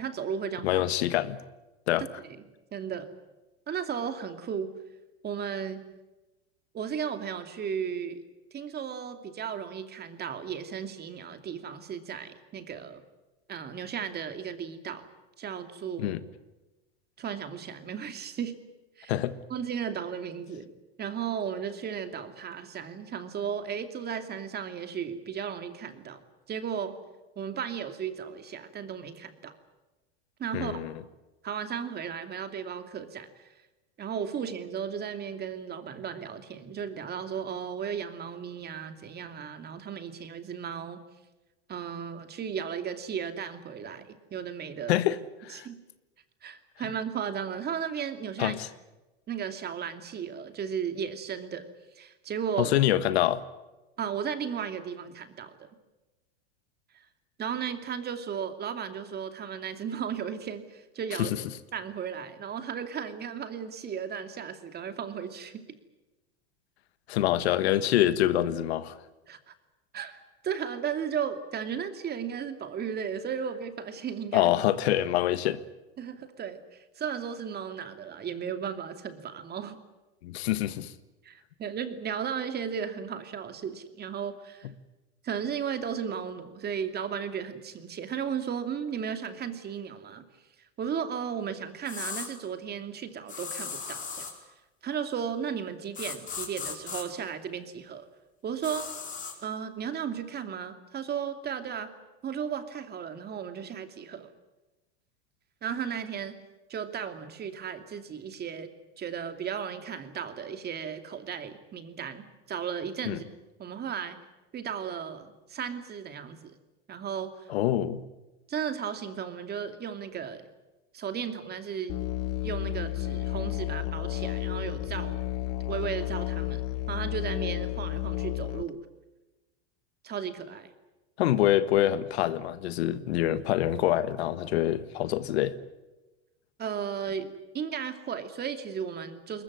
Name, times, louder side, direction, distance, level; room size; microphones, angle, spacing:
voice 1, 0.0-0.8 2.2-2.4 2.7-3.1 3.7-4.7 5.2-5.9 6.7-8.2 8.5-13.0 13.5-15.1 15.4-16.2 17.2-18.6 19.0-19.1 19.5-20.7 21.0-26.2 26.5-26.9 27.4-29.5 30.4-30.8 31.4-33.5 34.0-41.0 41.7-45.0 45.5-45.8 46.4-48.6 49.3-51.7 51.9-52.7 54.0-55.7 56.9-57.1 57.4-61.3 61.7-65.6 69.3-69.5 69.9-74.5 76.0-79.8 81.2-84.7 85.2-90.3 90.8-94.3 94.8-98.0 98.4-98.9 99.4-101.9 102.2-104.3 105.6-106.4 106.7-108.7 109.0-113.2 113.6-114.2 114.5-116.6 116.9-117.5 118.5-120.5 120.9-122.0 122.4-125.2 125.7-126.6 126.9-128.8 130.0-130.7 136.6-139.4, right 7 dB, 30° right, 2.7 m, -35 dB
voice 2, 0.6-1.4 1.9-2.0 16.0-16.2 19.1-19.3 30.5-31.0 44.9-45.7 48.4-48.7 52.6-53.4 61.2-61.4 67.1-69.0 74.3-75.6 80.2-80.9 113.0-113.2 117.5-118.0 131.2-135.6, left 13 dB, 75° left, 1.5 m, -26 dB
sound 1, 91.9-92.3 93.3-94.4 95.9-97.0 98.6-99.3, left 6 dB, 25° left, 5.2 m, -37 dB
Musical instrument, 121.9-128.6, left 18 dB, 50° left, 0.8 m, -32 dB
21.5 x 20.5 x 9.7 m
hypercardioid pair, 115°, 32 cm